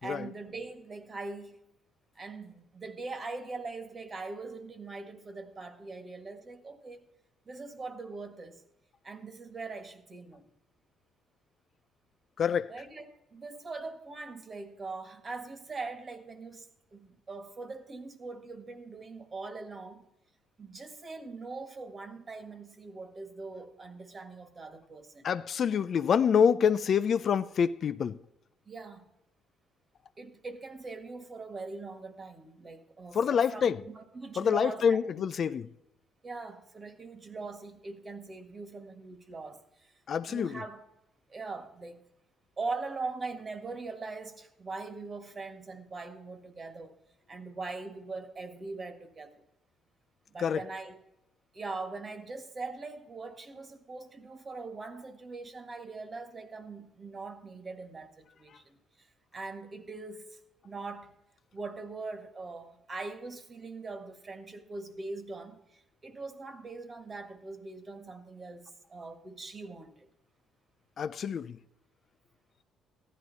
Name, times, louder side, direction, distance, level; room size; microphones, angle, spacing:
voice 1, 0.0-1.6 2.2-7.1 7.5-8.6 9.0-10.5 12.7-20.1 20.6-25.3 28.7-29.1 30.2-35.3 36.2-39.9 40.3-40.9 41.3-42.0 42.6-47.0 47.3-49.4 50.3-50.9 51.5-59.1 59.3-61.2 61.5-70.1, right 3 dB, 30° right, 1.7 m, -42 dB
voice 2, 12.4-12.7 25.2-28.1 33.2-33.8 34.4-35.6 40.1-40.5 50.4-50.6 71.0-71.5, left 7 dB, 50° left, 0.4 m, -26 dB
14.5 x 11.0 x 4.1 m
cardioid pair, 95°, 0 cm